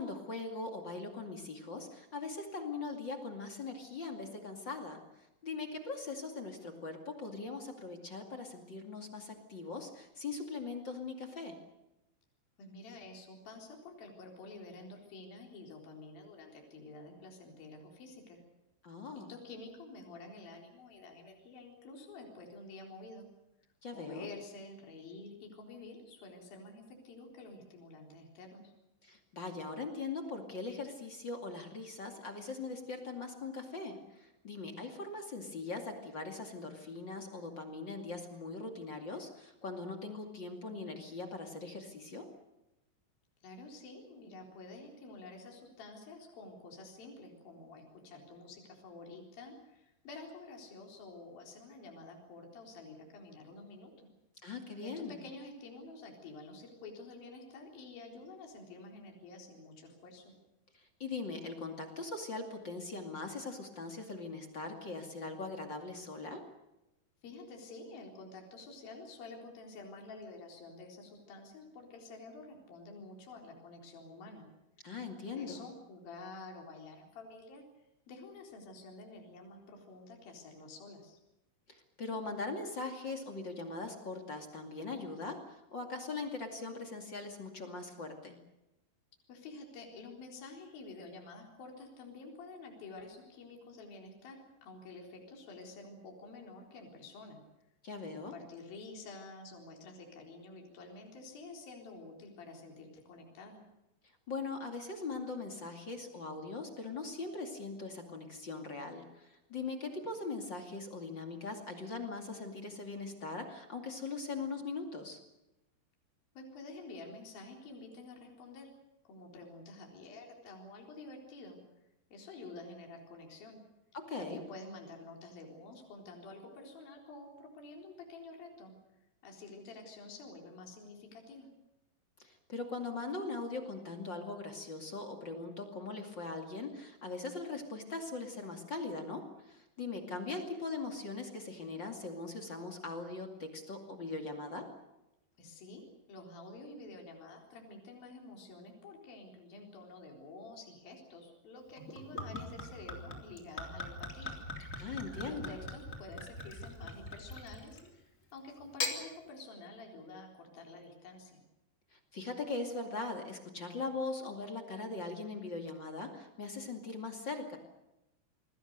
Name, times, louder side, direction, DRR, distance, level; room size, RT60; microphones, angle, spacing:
voice 1, 0.0-11.6 18.8-19.3 23.8-24.3 29.0-42.3 54.4-55.2 60.7-66.4 74.8-75.6 81.7-88.4 97.8-98.3 104.3-115.2 123.9-124.4 132.2-144.7 154.8-155.6 161.9-167.6, left 3 dB, 35° left, 3 dB, 2.2 m, -41 dB
voice 2, 12.6-18.4 19.2-23.3 23.9-28.7 43.4-54.1 54.8-60.3 67.2-74.5 75.3-81.2 89.3-97.4 98.2-103.6 116.4-118.7 119.1-121.6 122.1-123.6 124.2-128.7 129.2-131.5 145.4-154.4 155.2-161.4, left 3 dB, 55° left, 1 dB, 5.6 m, -50 dB
Gurgling / Chink clink / Liquid, 151.8-157.9 158.6-159.0, left 2 dB, 20° left, 3.1 m, -41 dB
27.5 x 21.5 x 6.7 m, 0.92 s
omnidirectional pair, 5.3 m